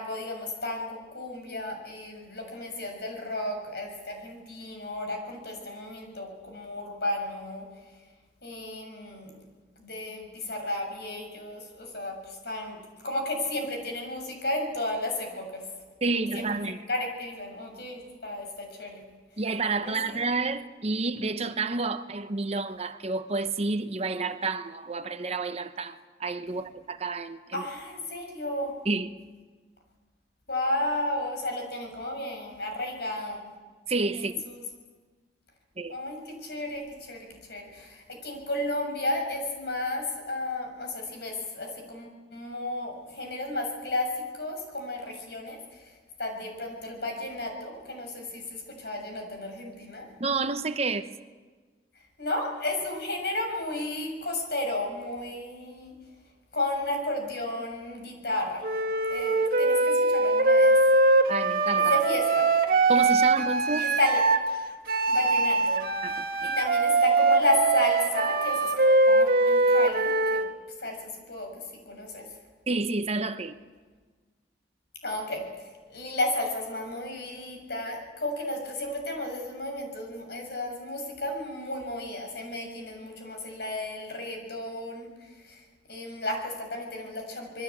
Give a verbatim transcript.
digamos, tango, cumbia, eh, lo que me decías del rock este argentino, ahora con todo este movimiento como urbano, eh, de Bizarrap y ellos, o sea, pues están, como que siempre tienen música en todas las épocas. Sí, siempre totalmente. Se caracterizan, oye, está, está chévere. Y hay para todas las edades, y de hecho tango, hay milongas que vos podés ir y bailar tango, o aprender a bailar tango. Hay lugares acá en... en... Ah, ¿en serio? Sí. Wow, o sea, lo tienen como bien arraigado. Sí, sí. Sus... sí. Ay, qué chévere, qué chévere, qué chévere. Aquí en Colombia es más, uh, o sea, si ves así como, como géneros más clásicos, como en regiones, está de pronto el vallenato, que no sé si se escucha vallenato en Argentina. No, no sé qué es. No, es un género muy costero, muy con acordeón, guitarra. Eh, tienes que escucharlo alguna vez. Ay, me encanta. Es de fiesta. ¿Cómo se llama entonces? Está el vallenato. Ah. Y también está como la salsa, que eso es como un Cali, que salsa supongo que sí conoces. Sí, sí, salsa sí. Ok. Y la salsa es más movidita, como que nosotros siempre tenemos esos movimientos, esas músicas muy movidas. En Medellín es mucho más el, el reggaetón, en la costa también tenemos la champeta.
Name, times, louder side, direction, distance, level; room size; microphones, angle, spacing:
voice 1, 0.0-7.7 8.4-9.4 9.8-12.8 13.0-15.6 16.3-16.5 16.9-19.0 19.8-20.2 26.5-26.6 27.5-28.7 30.5-33.5 34.2-34.6 35.9-44.1 44.3-45.9 46.2-50.1 52.2-55.9 56.5-58.6 59.1-60.8 61.8-62.5 63.8-64.2 65.1-65.8 66.1-68.7 69.1-70.4 70.8-71.5 71.8-72.2 75.0-75.4 75.9-85.6 85.9-87.6, left 1 dB, 65° left, 6.9 m, -33 dB
voice 2, 16.0-16.8 19.4-27.7 28.8-29.1 33.9-34.5 35.8-36.0 50.2-51.1 61.3-61.9 62.9-63.9 66.0-66.1 72.7-73.6, right 3 dB, 35° right, 0.9 m, -30 dB
Wind instrument woodwind instrument, 58.6-64.5 64.9-70.5, right 3 dB, 55° right, 1.9 m, -22 dB
27.5 x 21.5 x 8.6 m
head